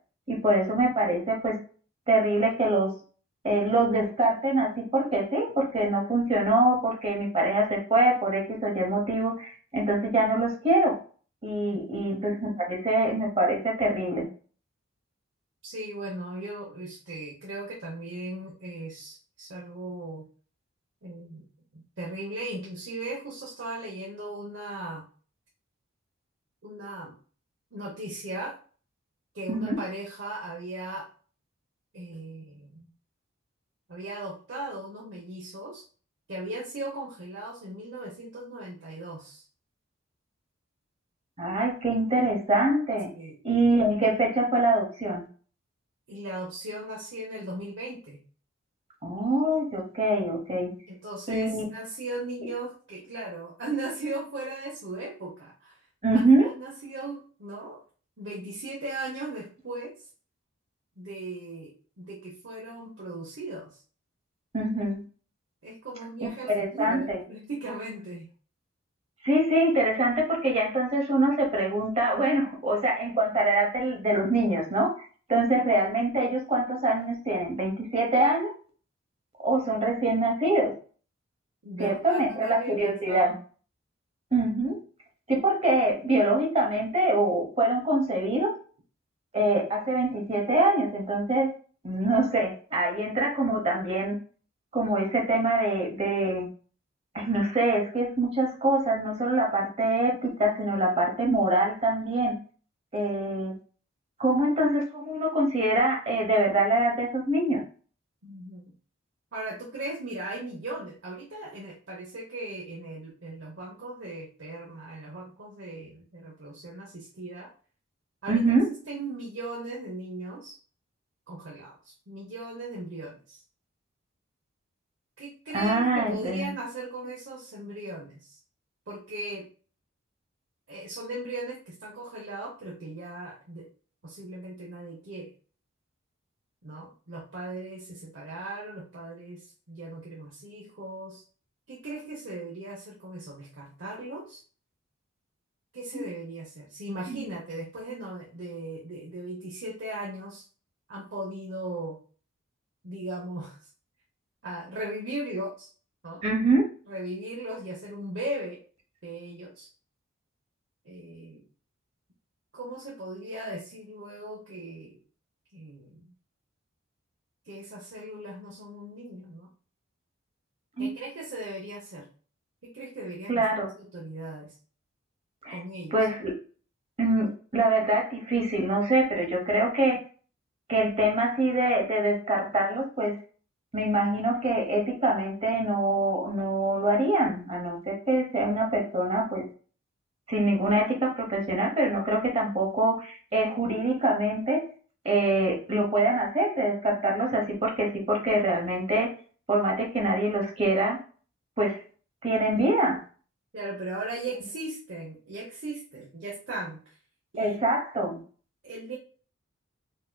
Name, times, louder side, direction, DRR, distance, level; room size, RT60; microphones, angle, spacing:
voice 1, 0.3-1.6 2.1-2.9 3.4-11.0 11.4-14.3 29.5-29.8 41.4-43.1 43.4-45.2 49.0-50.8 51.3-51.6 56.0-56.5 64.5-65.0 66.5-67.2 69.2-78.5 79.4-80.7 81.8-83.3 84.3-84.8 85.3-88.5 89.3-91.5 91.8-94.1 94.7-96.5 97.1-102.3 102.9-103.5 104.2-107.6 118.3-118.6 125.5-126.5 147.1-147.2 156.2-156.7 170.8-170.9 173.3-173.7 175.4-175.6 175.9-176.3 177.0-180.0 180.7-183.1 183.7-189.5 190.3-194.7 195.0-199.1 199.5-201.0 201.6-201.8 202.2-203.0 207.4-208.2, right 1 dB, 30° right, 1 dB, 0.9 m, -25 dB
voice 2, 11.7-12.1 15.6-20.2 21.0-21.4 21.7-25.0 26.6-27.2 27.7-28.6 29.3-31.1 31.9-32.9 33.9-35.8 36.3-39.4 43.1-43.4 46.1-48.2 50.9-55.8 56.1-57.8 58.2-59.9 61.0-63.8 65.6-68.3 81.6-83.4 108.2-108.7 109.3-117.5 118.2-118.5 118.9-120.5 121.3-123.4 125.2-128.4 128.9-129.5 130.7-133.7 134.0-135.3 136.6-141.2 141.7-144.4 145.7-150.4 150.9-152.0 152.8-153.6 154.4-155.7 156.0-156.2 156.9-158.6 159.0-159.7 160.8-161.4 162.5-165.0 165.5-166.1 167.4-169.5 170.8-172.1 172.6-174.5 175.5-176.0 203.5-206.9 207.3-207.7 208.6-209.0, right 2 dB, 65° right, -3 dB, 0.8 m, -38 dB
4.2 x 2.8 x 2.2 m, 0.40 s
head